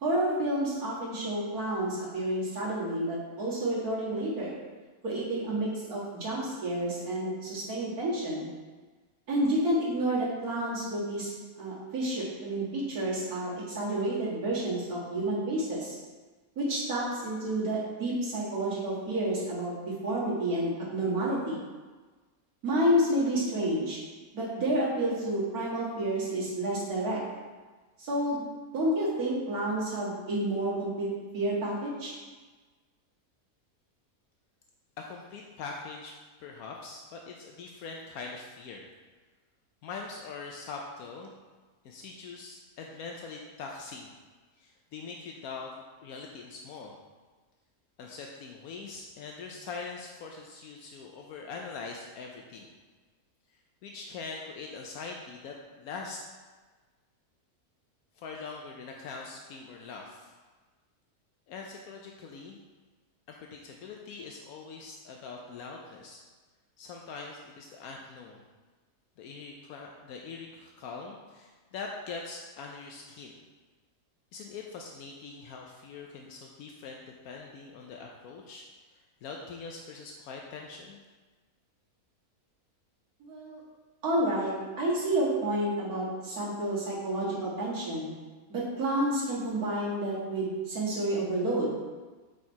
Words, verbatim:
Horror films often show clowns appearing suddenly but also returning later, creating a mix of jump scares and sustained tension. And you can't ignore that clowns' movies uh, feature, I mean, features are exaggerated versions of human faces, which taps into the deep psychological fears about deformity and abnormality. Mimes may be strange, but their appeal to primal fears is less direct. So, don't you think clowns have a more complete fear package? A complete package, perhaps, but it's a different kind of fear. Mimes are subtle, insidious, and mentally taxing. They make you doubt reality in small, unsettling ways, and their silence forces you to overanalyze everything, which can create anxiety that lasts far longer than a clown's scream or laugh. And psychologically, unpredictability is always about loudness, sometimes it is the unknown, the eerie, cla- the eerie calm that gets under your skin. Isn't it fascinating how fear can be so different depending on the approach? Loud chaos versus quiet tension? Alright, I see your point about subtle psychological tension, but clowns can combine that with sensory overload.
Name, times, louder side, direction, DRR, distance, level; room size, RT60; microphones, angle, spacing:
voice 1, 0.0-4.6 5.0-8.5 9.3-11.3 11.6-16.0 16.6-19.7 20.0-21.6 22.6-24.0 24.3-27.2 28.0-28.4 28.7-31.1 31.3-32.1 83.2-83.6 84.0-88.1 88.5-91.7, right 1 dB, 80° right, -7 dB, 2.1 m, -30 dB
voice 2, 35.0-36.1 36.4-38.9 39.8-41.3 41.8-44.1 44.6-46.9 48.0-52.7 53.8-56.2 58.2-60.3 61.5-62.6 63.3-66.2 66.8-68.4 69.2-73.4 74.3-77.0 77.2-78.6 78.9-81.0, left 4 dB, 80° left, 0 dB, 1.0 m, -42 dB
4.8 x 4.3 x 4.6 m, 1.3 s
omnidirectional pair, 1.5 m